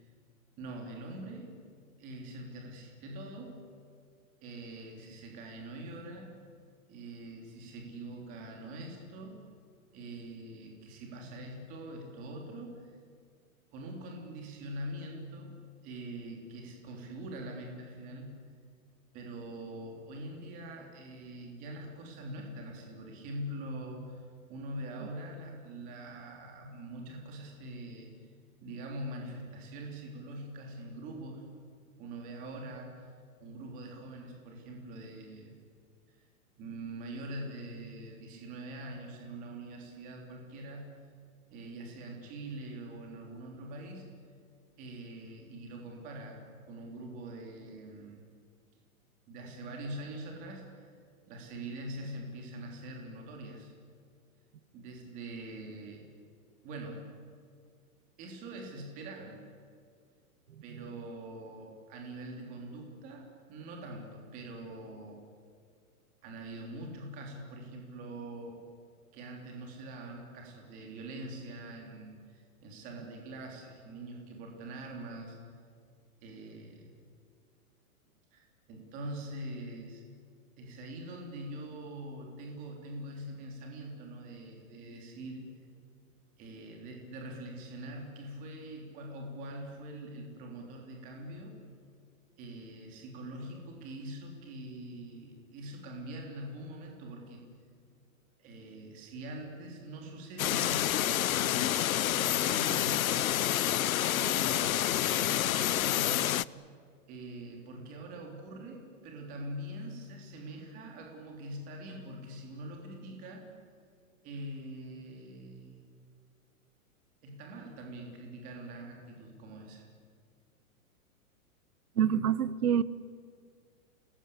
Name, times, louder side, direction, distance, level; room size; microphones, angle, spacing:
voice 1, 0.6-1.5 2.0-3.5 4.4-6.3 6.9-9.4 9.9-13.0 13.7-15.5 15.8-18.4 19.1-28.1 28.6-31.4 32.0-33.0 33.4-35.5 36.1-36.3 36.6-40.8 41.5-44.1 44.8-46.4 46.6-48.2 49.3-50.6 51.3-53.7 54.7-56.0 56.6-57.0 58.2-59.5 60.6-65.2 66.2-68.6 69.1-75.4 76.2-77.0 78.3-80.0 80.6-85.5 86.4-91.5 92.4-97.4 98.4-100.9 101.4-103.0 104.0-106.3 107.1-113.4 114.2-115.8 117.2-119.9, right 1 dB, 20° right, 3.5 m, -43 dB
sound 1, 100.4-106.4, left 12 dB, 70° left, 0.8 m, -28 dB
voice 2, 122.0-122.8, right 8 dB, 75° right, 1.3 m, -26 dB
29.5 x 20.5 x 8.4 m
hypercardioid pair, 180°, 44 cm